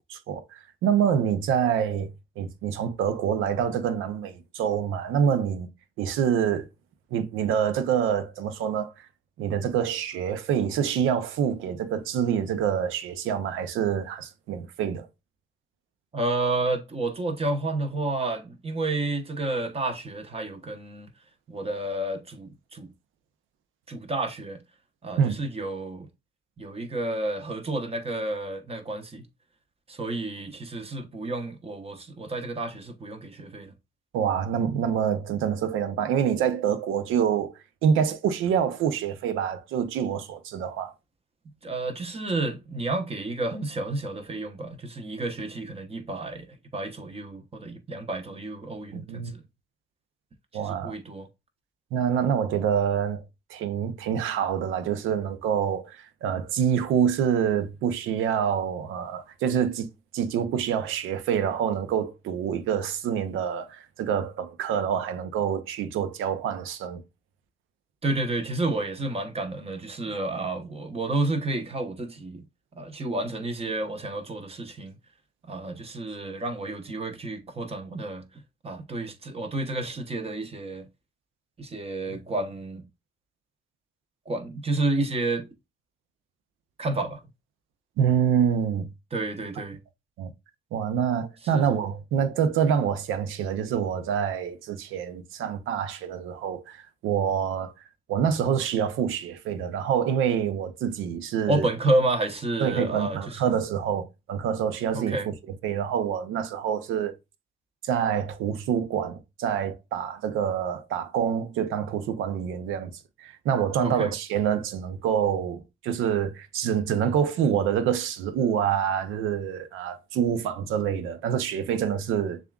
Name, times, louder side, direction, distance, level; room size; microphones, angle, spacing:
voice 1, 0.1-2.1 2.4-5.7 6.0-6.7 7.1-8.9 9.4-15.1 25.2-25.4 34.1-40.9 48.9-49.3 50.5-50.9 51.9-53.2 53.5-67.0 88.0-88.9 90.2-90.3 90.7-97.7 98.1-101.7 102.6-105.2 105.6-107.1 107.8-112.9 113.2-122.4, right 8 dB, 90° right, 0.6 m, -26 dB
voice 2, 16.1-21.1 21.5-22.9 23.9-24.6 25.0-26.1 26.6-29.2 29.9-33.7 41.6-49.4 50.5-51.3 68.0-72.4 72.7-75.0 75.5-78.2 78.6-80.9 81.6-82.8 84.3-85.5 86.8-87.2 89.1-89.8 91.5-91.8 101.5-103.4 104.9-105.3 113.8-114.1, right 2 dB, 30° right, 0.9 m, -30 dB
6.8 x 2.5 x 2.3 m
cardioid pair, 90°, 20 cm